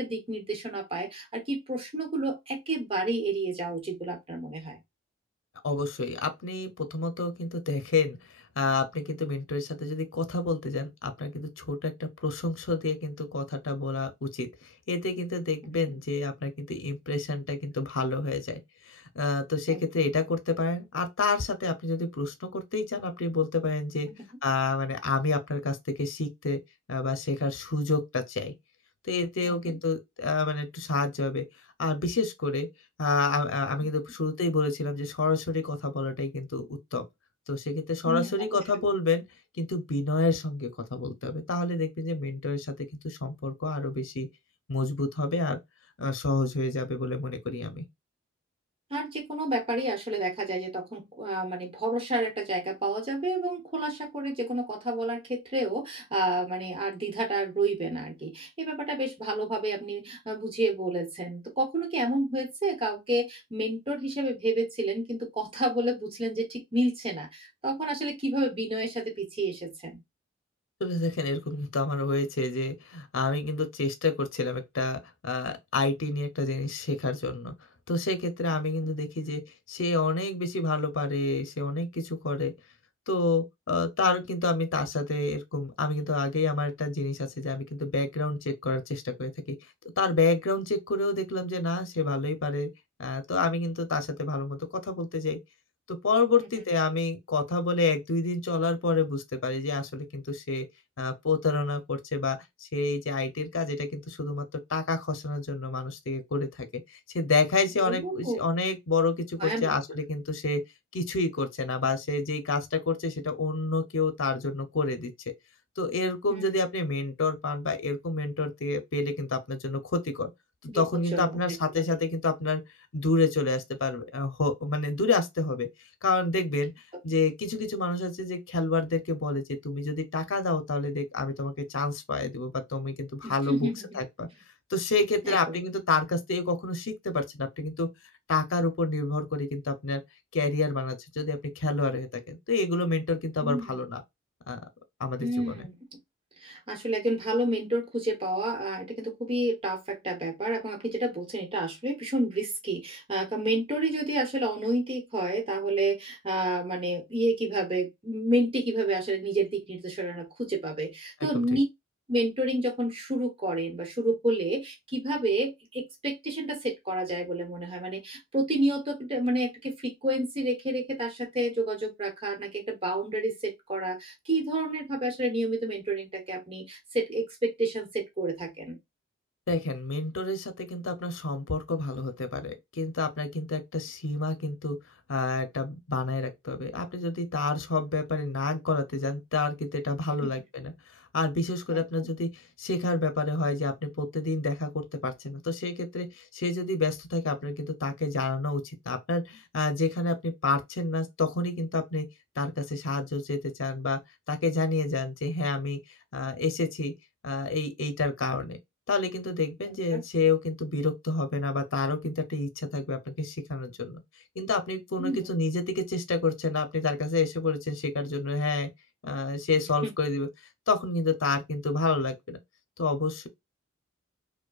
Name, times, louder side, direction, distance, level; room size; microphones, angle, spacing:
voice 1, 0.0-4.8 19.7-19.8 29.4-29.8 33.8-33.9 38.0-38.3 48.9-70.0 96.4-96.5 107.8-108.4 109.4-109.7 116.3-116.4 120.7-121.4 121.9-122.0 133.2-133.9 135.2-135.5 143.4-143.7 145.2-145.8 146.4-161.6 162.1-178.8 190.2-190.3 192.0-192.1 209.9-210.0 215.0-215.3 219.8-219.9, right 1 dB, 30° right, 1.0 m, -30 dB
voice 2, 5.6-8.2 8.6-18.6 18.9-24.1 24.4-26.6 26.9-28.5 29.0-31.4 31.8-32.7 33.0-37.0 37.5-39.2 39.6-44.3 44.7-45.6 46.0-47.8 70.8-77.5 77.9-79.4 79.7-82.5 83.1-89.6 90.0-92.7 93.0-95.4 95.9-100.7 101.0-102.4 102.7-110.6 110.9-115.1 115.8-120.3 120.7-122.6 122.9-125.7 126.0-126.7 127.0-133.7 133.9-134.3 134.7-137.9 138.3-140.0 140.3-144.0 144.5-144.6 145.0-145.7 161.3-161.6 179.5-184.8 185.1-190.7 191.1-192.3 192.6-202.1 202.4-204.0 204.3-205.8 206.1-206.9 207.2-208.6 208.9-214.0 214.4-218.7 219.0-220.3 220.7-222.4 222.8-223.3, left 3 dB, 85° left, 0.6 m, -29 dB
4.9 x 2.2 x 2.3 m
head